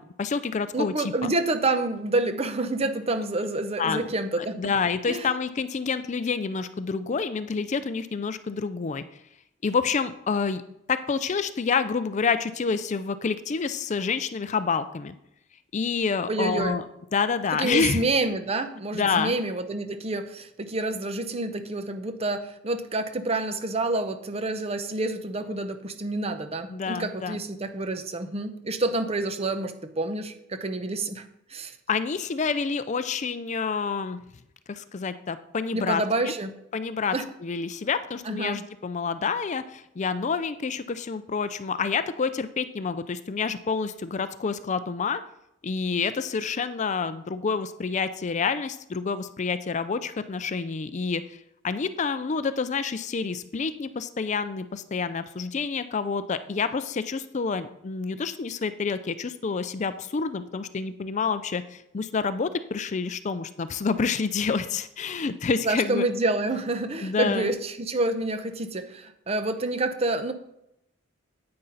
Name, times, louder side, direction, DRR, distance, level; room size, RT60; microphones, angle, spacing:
voice 1, 0.0-1.3 3.8-4.0 4.4-9.0 9.6-10.6 10.9-15.1 15.7-16.8 17.1-18.0 18.9-19.3 26.7-27.4 31.9-34.2 34.7-36.3 36.7-37.1 37.4-45.2 45.6-51.4 51.6-66.1 67.0-67.5, left 5 dB, 35° left, 12 dB, 0.4 m, -28 dB
voice 2, 0.7-4.6 5.1-5.3 16.3-16.8 17.6-31.2 31.5-31.8 35.7-36.6 37.1-37.2 38.3-38.6 65.6-70.3, right 2 dB, 30° right, 9 dB, 0.8 m, -28 dB
9.8 x 8.7 x 4.0 m, 0.80 s
head